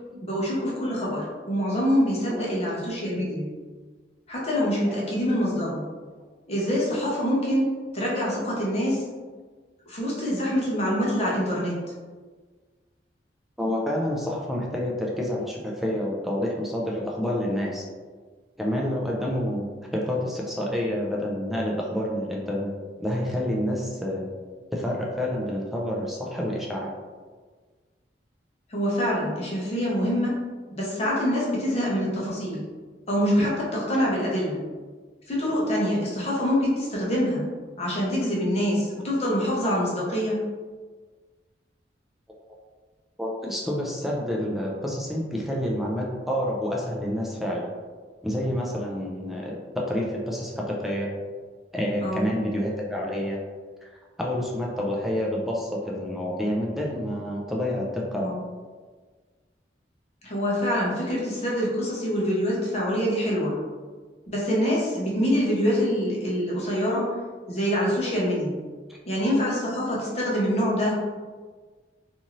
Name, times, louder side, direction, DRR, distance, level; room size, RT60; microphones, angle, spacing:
voice 1, 0.2-3.5 4.3-5.8 6.5-9.0 9.9-11.8 28.7-30.3 30.7-32.6 33.1-34.6 35.3-37.5 37.8-40.5 52.0-52.3 58.1-58.4 60.2-63.6 64.3-67.1 67.5-68.6 69.1-70.9, equal, 35° left, -5 dB, 0.8 m, -25 dB
voice 2, 13.6-17.9 18.6-19.7 19.9-22.7 23.0-24.3 24.7-26.9 43.2-47.7 48.2-51.1 51.7-53.4 54.2-58.3, equal, ahead, -3 dB, 0.4 m, -28 dB
2.6 x 2.5 x 2.9 m, 1.5 s
head